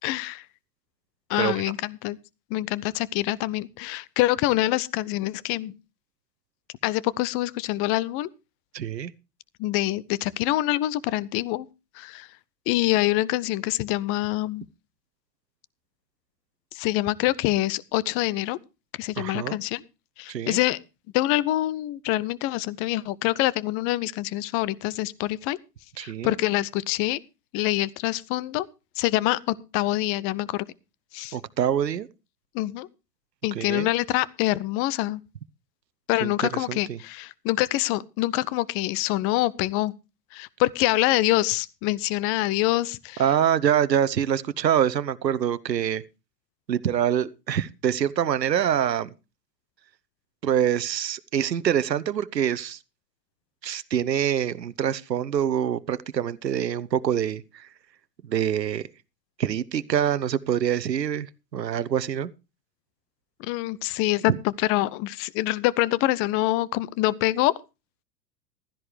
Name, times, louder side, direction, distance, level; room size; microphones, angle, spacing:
voice 1, 0.0-0.4 1.3-2.2 2.5-5.7 6.8-8.3 9.6-11.7 11.9-12.3 12.7-14.7 16.7-18.6 19.0-19.8 20.2-20.8 21.1-25.6 26.0-27.2 27.5-28.7 29.0-30.7 31.1-31.4 32.5-32.9 33.4-35.2 36.1-39.9 40.3-43.2 63.4-67.5, left 17 dB, 25° left, 0.6 m, -25 dB
voice 2, 1.4-1.7 8.7-9.1 19.2-19.6 20.3-20.6 26.0-26.3 31.3-32.1 33.5-33.9 36.2-37.0 43.2-46.0 46.7-49.1 50.4-52.8 53.6-57.7 58.2-58.8 59.4-61.3 61.5-62.3 64.3-64.4, right 9 dB, 75° right, 0.9 m, -25 dB
15.5 x 13.5 x 3.2 m
figure-of-eight pair, 95°, 50 cm